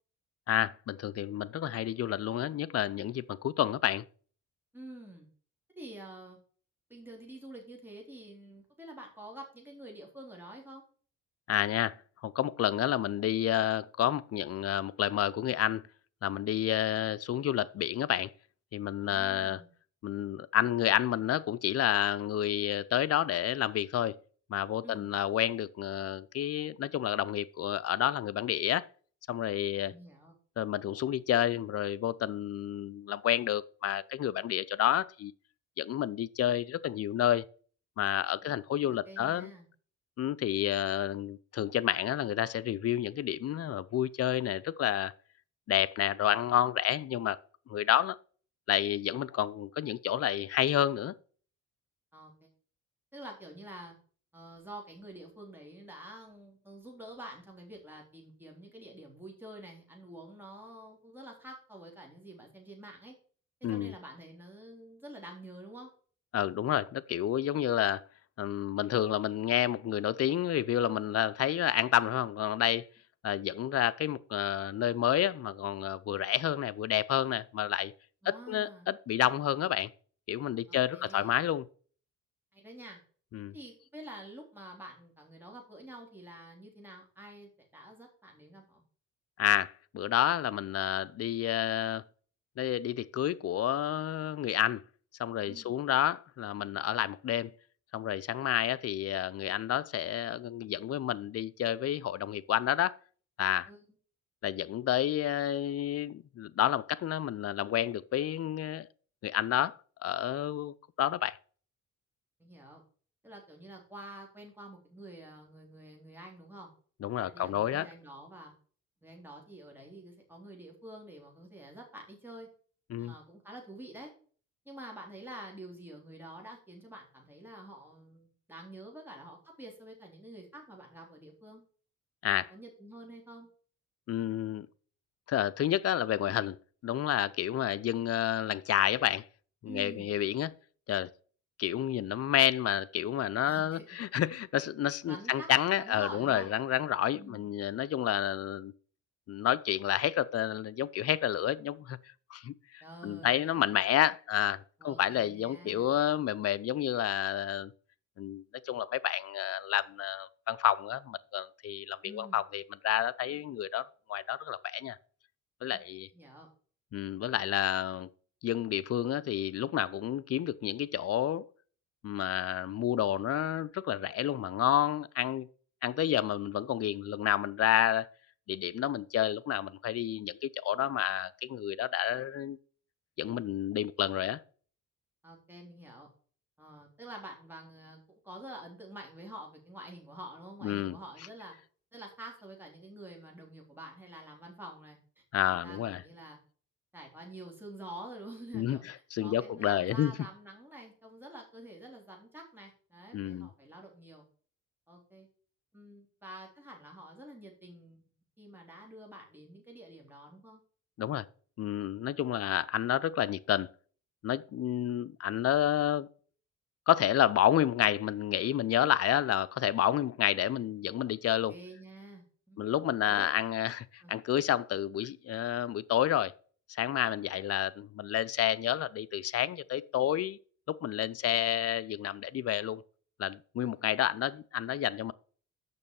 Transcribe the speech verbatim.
À, bình thường thì mình rất là hay đi du lịch luôn á, nhất là những dịp mà cuối tuần á bạn. Ừm. Thế thì, ờ, bình thường thì đi du lịch như thế thì không biết là bạn có gặp những cái người địa phương ở đó hay không? À nha, hồi có một lần á là mình đi, ơ, có một nhận, ờ, một lời mời của người anh là mình đi, ơ, xuống du lịch biển á bạn. Thì mình, ờ, À. mình anh người anh mình á cũng chỉ là người, ờ, tới đó để làm việc thôi, mà vô Ừm. tình là quen được, ờ, cái nói chung là đồng nghiệp của ở đó là người bản địa á, xong rồi, ờ, Mình hiểu. rồi mình cũng xuống đi chơi, rồi vô tình làm quen được. Mà cái người bản địa chỗ đó thì dẫn mình đi chơi rất là nhiều nơi, mà ở cái thành phố du lịch OK đó nha. ừm, thì, ờ, thường trên mạng á là người ta sẽ review những cái điểm rất là vui chơi nè, rất là đẹp nè, đồ ăn ngon rẻ, nhưng mà người đó đó lại dẫn mình còn có những chỗ lại hay hơn nữa. OK. Tức là, kiểu như là, ờ, do cái người địa phương đấy đã, ơ, giúp đỡ bạn trong cái việc là tìm kiếm những cái địa điểm vui chơi này, ăn uống nó cũng rất là khác so với cả những gì bạn xem trên mạng ấy. Thế cho nên Ừm. là bạn thấy nó rất là đáng nhớ, đúng không? Ừ, đúng rồi, nó, kiểu, giống như là, ừm, bình thường là mình nghe một người nổi tiếng review là mình là thấy là an tâm rồi, phải hông? Còn ở đây là dẫn ra cái một, ờ, nơi mới á, mà còn, ờ, vừa rẻ hơn nè, vừa đẹp hơn nè, mà lại ít á À. ít bị đông hơn á bạn, kiểu, mình đi chơi rất là thoải OK. mái luôn. Hay đó nha. Ừm. Thì không biết là lúc mà bạn cả người đó gặp gỡ nhau thì là như thế nào? Ai sẽ đã dắt bạn đến gặp họ? À, bữa đó là mình, ờ, đi, ơ, đi đi tiệc cưới của người anh, xong rồi Ừm. xuống đó là mình ở lại một đêm, xong rồi sáng mai á thì, ờ, người anh đó sẽ, ơ, dẫn với mình đi chơi với hội đồng nghiệp của anh đó đó. À, Ừ. là dẫn tới, ơ đó là một cách nó mình, à, làm quen được với, ơ, người anh đó ở khúc đó đó bạn. Mình hiểu. Tức là, kiểu như là, qua quen qua một cái người, ờ, người người người anh, đúng không? Đúng rồi, Tại vì cầu là có nối người á. anh đó và người anh đó thì ở đấy thì sẽ có người địa phương để mà có thể là dắt bạn đi chơi, Ừm. ờ, cũng khá là thú vị đấy. Nhưng mà bạn thấy là điều gì ở người đó đã khiến cho bạn cảm thấy là họ đáng nhớ với cả là họ khác biệt so với cả những cái người khác mà bạn gặp ở địa phương? Có À. nhiệt tình hơn hay không? Ừm, th thứ nhất á là về ngoại hình, đúng là, kiểu, mà dân, ơ, làng chài á bạn, nghề Ừm. nghề biển á. Trời, kiểu, nhìn nó man mà, kiểu, mà nó nó s nó s Rắn săn chắc, trắng á, rắn ờ, đúng rỏi, đúng rồi, không? rắn rắn rỏi. Ừm. Mình, ờ, nói chung là nói chuyện là hét ra t giống kiểu hét ra lửa, giống mình thấy nó Trời! mạnh mẽ á, à, không phải là OK giống kiểu, nha. ơ, mềm mềm giống như là, ừm, nói chung là mấy bạn, ờ, làm, ờ, văn phòng á, mình, ờ, thì làm việc văn Ừm. phòng thì mình ra đó thấy người đó ngoài đó rất là khỏe nha. Với Ừm, lại hiểu. ừm, với lại là dân địa phương á thì lúc nào cũng kiếm được những cái chỗ mà mua đồ nó rất là rẻ luôn mà ngon, ăn ăn tới giờ mà mình vẫn còn ghiền. Lần nào mình ra địa điểm đó mình chơi, lúc nào mình phải đi những cái chỗ đó mà cái người đó đã dẫn mình đi một lần rồi á. OK, mình hiểu. Ờ, tức là bạn và ng ờ, cũng có rất là ấn tượng mạnh với họ về cái ngoại hình của họ, đúng không? Ngoại hình của Ừm. họ rất là rất là khác so với cả những cái người mà đồng nghiệp của bạn hay là làm văn phòng này. Người À, ta, đúng kiểu rồi. như là, trải qua nhiều sương gió rồi, đúng không? Là, Ừm, kiểu, sương có gió cái cuộc làn đời. da rám nắng này, trông rất là cơ thể rất là rắn chắc này. Đấy, vì Ừm. họ phải lao động nhiều. OK. Ừm, và chắc hẳn là họ rất là nhiệt tình khi mà đã đưa bạn đến những cái địa điểm đó, đúng không? Đúng rồi. Ừm, nói chung là anh đó rất là nhiệt tình. Nói ưm, ảnh đó có thể là bỏ nguyên một ngày, mình nghĩ mình nhớ lại á là có thể bỏ nguyên một ngày để mình dẫn mình đi chơi luôn. Ghê nha! Ừm, Mình lúc mình, thế à, thì ăn, a, ờ. ăn cưới xong từ buổi s ơ, buổi tối rồi, sáng mai mình dậy là mình lên xe nhớ là đi từ sáng cho tới tối, lúc mình lên xe giường nằm để đi về luôn, là nguyên một ngày đó ảnh đó anh đó dành cho mình.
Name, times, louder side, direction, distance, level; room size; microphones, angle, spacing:
voice 1, 0.5-4.0 11.5-11.9 12.2-15.8 16.2-18.3 18.7-19.6 20.0-24.2 24.5-28.9 29.3-29.9 30.6-35.3 35.8-37.5 38.0-39.5 40.2-45.1 45.7-47.4 47.7-48.2 48.7-51.1 63.6-63.9 66.3-68.0 68.4-72.8 73.2-77.9 78.3-79.9 80.3-81.6 83.3-83.5 89.4-92.0 92.6-94.8 95.2-97.5 97.9-103.0 103.4-103.7 104.4-108.9 109.2-111.4 117.0-117.9 122.9-123.1 132.2-132.5 134.1-134.7 135.3-136.6 136.8-139.2 139.6-140.5 140.9-141.1 141.6-148.7 149.3-152.0 152.3-154.6 154.8-157.7 158.2-165.0 165.6-166.1 166.9-168.1 168.4-171.4 172.0-175.5 175.8-178.1 178.5-182.6 183.2-184.4 190.6-191.0 195.3-196.0 198.5-198.8 199.1-200.1 203.1-203.5 211.0-211.2 211.6-213.7 214.2-216.1 216.9-221.5 222.6-226.3 226.7-230.4 230.7-232.8 233.2-235.1, left 11 dB, 55° left, 0.6 m, -30 dB
voice 2, 4.7-5.3 5.8-6.4 6.9-10.8 19.0-19.7 24.8-25.2 29.9-30.3 38.4-38.5 38.9-39.7 52.1-52.5 53.1-54.0 54.3-63.1 63.6-65.9 78.2-78.9 80.7-81.3 82.5-83.0 83.5-88.8 95.5-95.7 103.7-103.8 112.4-112.8 113.2-116.7 117.2-118.5 119.0-122.5 123.0-124.1 124.7-131.6 132.3-133.5 139.7-140.2 143.5-144.0 145.1-145.5 145.8-146.5 147.2-147.5 152.8-153.8 154.8-155.9 162.0-162.4 165.7-165.9 166.1-166.5 185.2-186.1 186.6-191.6 191.9-196.4 196.9-198.8 199.2-204.2 204.9-205.3 205.7-208.1 208.4-210.6 218.8-218.9 221.5-222.6 223.0-223.3 224.0-224.1 233.6-233.8, right 1 dB, 5° right, 3.7 m, -48 dB
6.7 x 6.1 x 7.0 m
cardioid pair, 90°, 30 cm